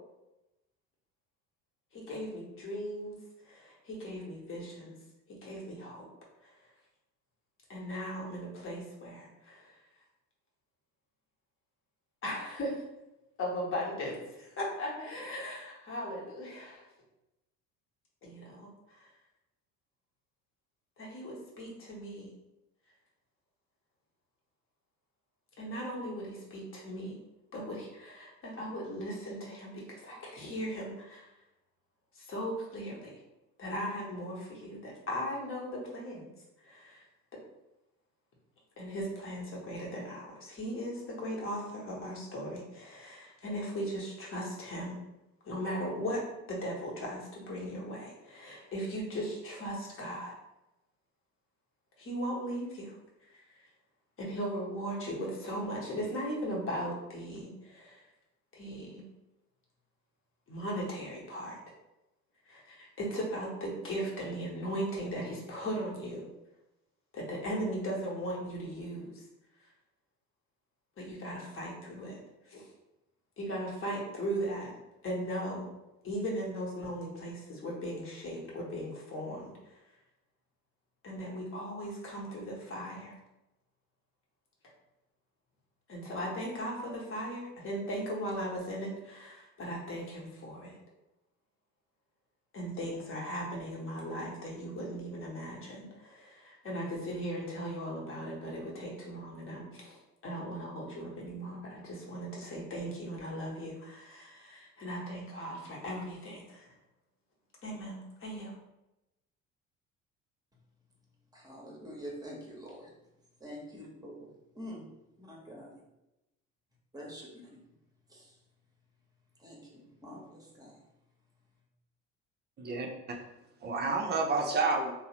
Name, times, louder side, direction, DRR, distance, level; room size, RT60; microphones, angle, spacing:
voice 1, 1.9-3.2 3.4-4.9 5.3-6.1 6.4-6.5 7.7-9.8 12.2-12.8 13.4-16.8 18.2-19.1 21.0-22.3 25.6-27.2 27.5-31.3 32.1-33.2 33.6-36.3 36.6-37.0 38.8-45.0 45.4-50.3 52.0-52.9 54.2-58.0 58.5-59.0 60.5-61.6 62.4-66.2 67.1-69.2 71.0-72.2 72.4-72.7 73.4-74.7 75.0-75.7 76.0-79.5 81.0-83.2 85.9-90.7 92.5-106.7 107.6-108.5, equal, 35° left, -3 dB, 1.1 m, -38 dB
voice 2, 111.3-112.9 113.4-114.3 114.6-114.8 115.2-115.7 116.9-117.3 118.1-118.3 119.4-120.8, equal, 10° right, -3 dB, 0.9 m, -46 dB
voice 3, 122.6-123.2 123.6-124.9, right 3 dB, 25° right, 3 dB, 0.6 m, -30 dB
2.9 x 2.0 x 2.9 m, 0.94 s
hypercardioid pair, 70°, 38 cm